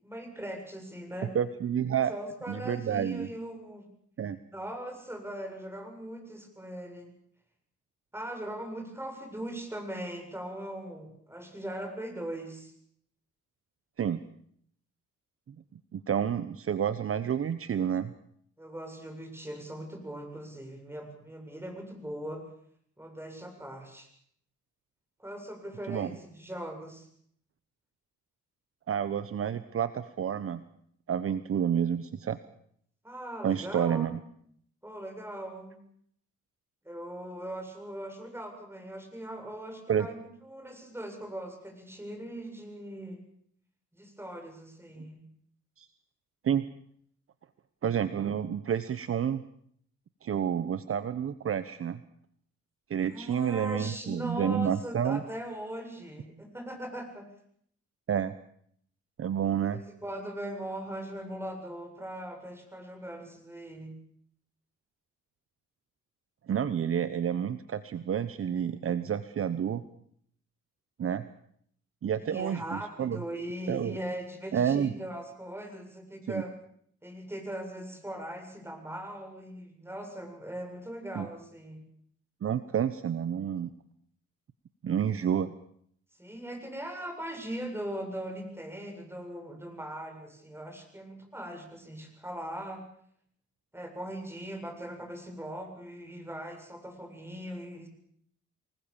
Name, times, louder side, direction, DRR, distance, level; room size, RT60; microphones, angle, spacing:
voice 1, 0.0-1.3 2.1-3.9 4.5-7.1 8.1-12.7 18.6-22.4 23.0-24.1 25.2-27.1 33.0-34.1 34.8-35.8 36.8-43.2 43.9-45.2 53.0-57.3 59.7-63.9 72.2-76.5 77.0-81.8 86.2-92.8 93.7-97.9, right 1 dB, 10° right, 5 dB, 7.5 m, -40 dB
voice 2, 1.3-2.1 2.5-3.3 4.2-4.4 14.0-14.2 15.5-15.6 15.9-18.1 25.9-26.1 28.9-30.6 31.1-32.4 33.4-34.2 39.9-40.1 45.8-45.9 46.4-46.6 47.8-49.4 50.2-52.0 52.9-55.2 58.1-58.3 59.2-59.8 66.5-69.8 71.0-71.3 72.0-73.2 73.7-74.0 74.5-74.9 76.3-76.4 81.1-81.3 82.4-83.7 84.8-85.5, right 8 dB, 45° right, 13 dB, 1.1 m, -29 dB
25.0 x 19.5 x 7.4 m, 0.67 s
cardioid pair, 90°, 30 cm